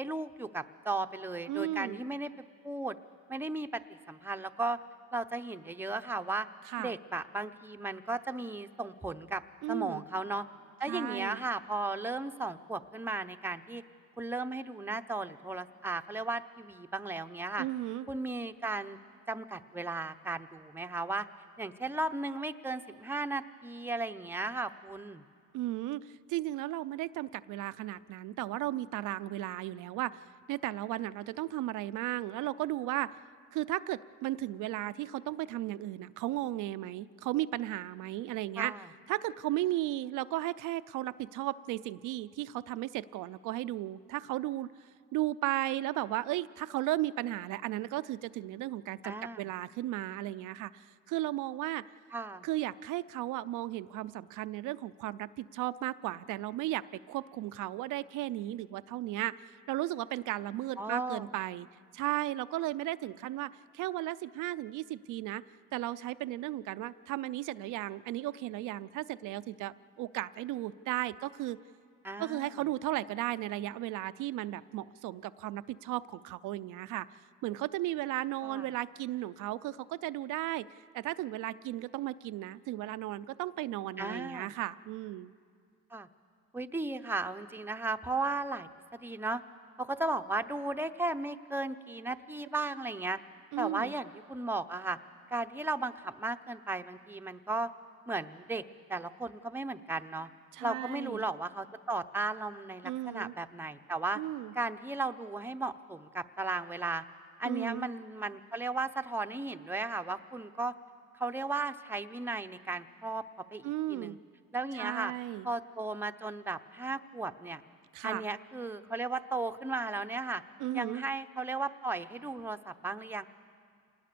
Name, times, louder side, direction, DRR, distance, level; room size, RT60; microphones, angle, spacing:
voice 1, 0.0-2.3 2.6-3.0 3.3-4.8 5.1-6.5 6.8-10.5 10.8-13.8 14.2-17.7 18.1-19.0 19.3-21.3 21.6-25.2 38.6-38.9 49.0-49.5 52.1-52.5 60.8-61.3 72.0-72.5 78.4-78.7 84.0-84.5 85.9-86.1 86.5-88.7 89.0-89.4 89.8-93.2 93.6-95.0 95.3-97.7 98.1-98.6 98.9-100.3 100.6-104.2 104.5-107.0 107.4-110.7 111.2-113.3 113.5-114.2 114.5-115.1 115.4-117.6 118.0-120.4 120.7-123.2, right 2 dB, 5° right, 7 dB, 0.7 m, -35 dB
voice 2, 1.5-2.0 6.7-6.9 9.6-10.0 10.8-11.4 17.6-18.1 25.5-33.2 33.5-38.7 39.1-44.7 45.1-51.8 52.4-61.7 61.9-65.4 65.7-71.6 72.2-77.1 77.4-85.3 93.5-93.9 100.5-101.2 102.8-103.3 104.2-104.5 107.4-107.9 113.6-114.2 114.7-115.5 117.9-118.2 120.6-121.0, right 15 dB, 90° right, 12 dB, 0.5 m, -35 dB
27.0 x 19.5 x 6.8 m, 2.2 s
cardioid pair, 90°, 30 cm